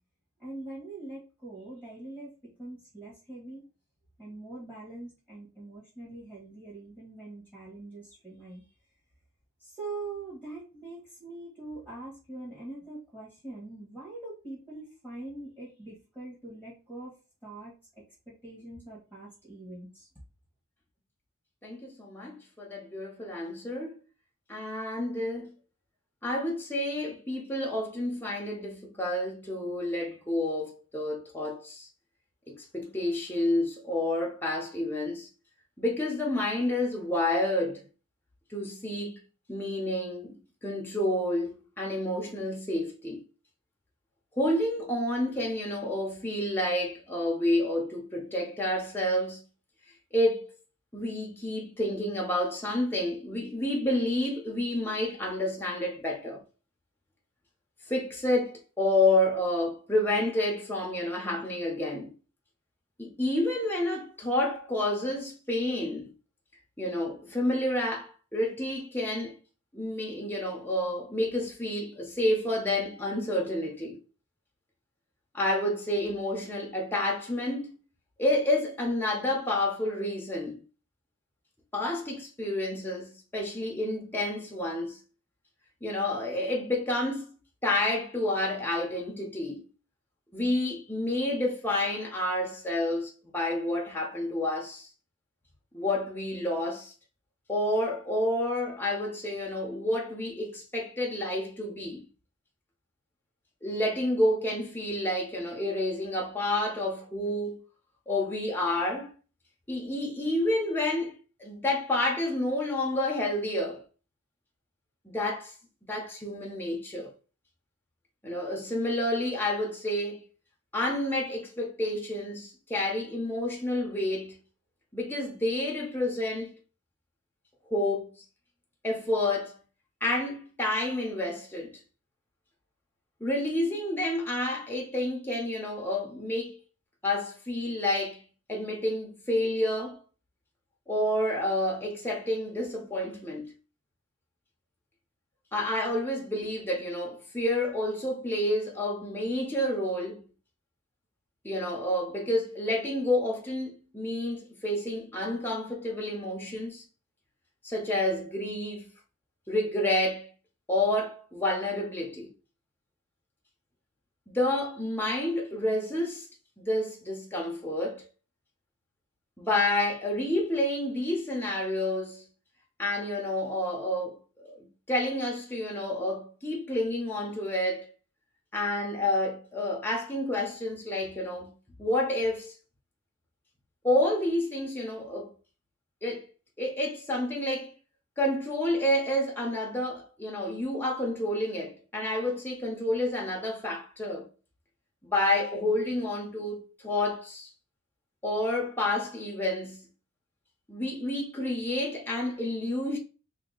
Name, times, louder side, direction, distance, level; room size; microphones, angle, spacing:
voice 1, 0.4-3.6 4.2-8.7 9.6-17.1 17.4-18.0 18.4-20.1, right 2 dB, 10° right, 1.3 m, -43 dB
voice 2, 21.6-23.9 24.5-25.5 26.2-31.9 32.5-35.3 35.8-37.8 38.5-39.2 39.5-40.4 40.6-43.2 44.3-49.4 50.1-50.5 50.9-56.4 57.9-62.1 63.0-66.1 66.8-69.4 69.7-74.0 75.3-77.7 78.2-80.6 81.7-85.0 85.8-87.3 87.6-89.6 90.3-94.9 95.7-96.9 97.5-102.0 103.6-107.6 108.1-109.1 109.7-111.1 111.4-113.8 115.1-115.5 115.9-117.1 118.2-120.2 120.7-124.4 124.9-126.5 127.7-128.1 128.8-129.6 130.0-131.8 133.2-136.5 137.0-138.2 138.5-140.0 140.9-143.5 145.5-150.2 151.4-156.8 157.6-158.9 159.5-160.3 160.7-162.3 164.3-166.3 166.6-168.1 169.4-172.2 172.8-177.9 178.5-181.5 181.8-182.5 183.8-185.3 186.0-186.3 186.6-187.7 188.2-194.3 195.0-197.5 198.2-199.8 200.7-203.0, left 1 dB, 10° left, 0.8 m, -29 dB
2.8 x 2.8 x 3.8 m
head